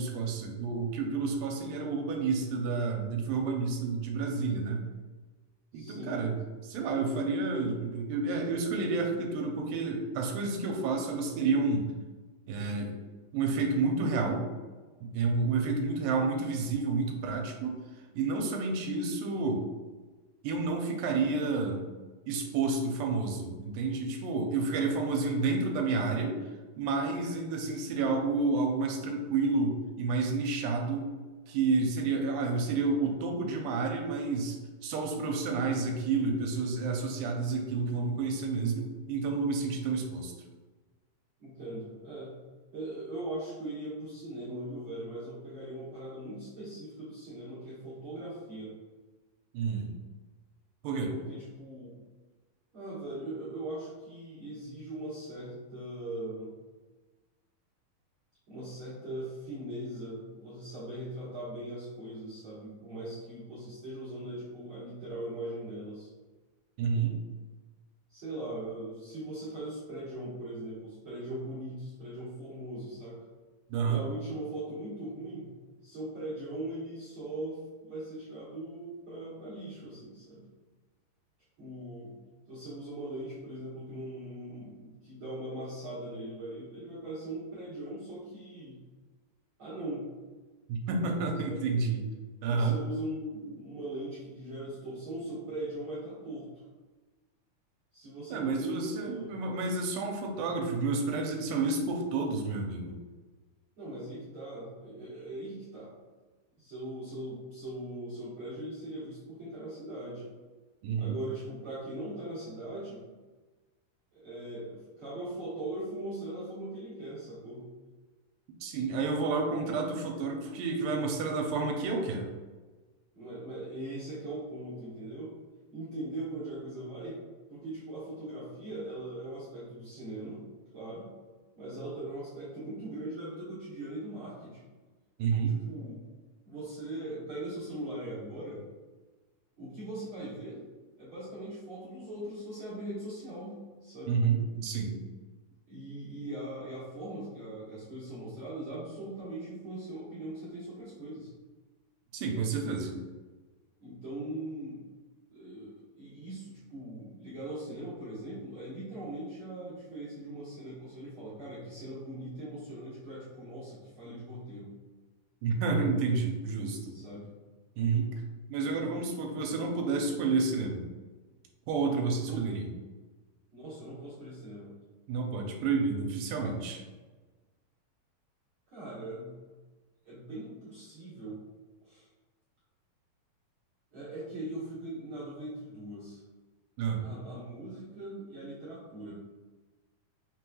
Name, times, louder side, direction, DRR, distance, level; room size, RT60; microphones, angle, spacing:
voice 1, 0.0-4.8 5.7-6.3 6.6-11.9 12.5-12.9 13.3-14.5 15.0-17.8 18.2-19.7 20.4-21.8 22.3-26.4 26.8-31.1 31.5-40.3 49.5-49.9 50.8-51.1 66.8-67.2 73.7-74.1 90.7-92.1 92.4-92.7 98.3-103.0 110.8-111.2 118.6-122.3 135.2-135.6 144.1-145.0 152.1-153.0 165.4-166.9 167.8-168.1 168.5-170.9 171.7-172.7 175.1-176.8 186.8-187.1, right 4 dB, 80° right, 2 dB, 2.2 m, -30 dB
voice 2, 5.7-6.2 24.9-25.0 41.4-42.3 42.7-48.8 51.1-52.0 52.7-56.5 58.5-66.1 68.1-73.2 73.8-75.5 75.8-80.5 81.6-82.1 82.5-88.8 89.6-90.1 91.5-91.6 92.5-96.6 97.9-99.4 103.8-105.9 106.6-110.3 111.0-113.0 114.1-117.6 123.1-125.3 125.7-127.2 127.5-130.4 130.7-131.1 131.6-134.7 135.6-136.0 136.4-138.6 139.6-140.6 141.0-144.1 145.7-151.3 153.8-154.8 155.3-164.7 166.9-167.3 168.6-169.0 172.2-172.4 173.5-174.7 176.3-176.5 178.7-179.4 180.0-181.4 181.8-182.1 183.9-186.2 187.0-189.1, right 1 dB, 60° right, -11 dB, 1.4 m, -40 dB
5.5 x 3.1 x 2.3 m, 1.3 s
omnidirectional pair, 4.0 m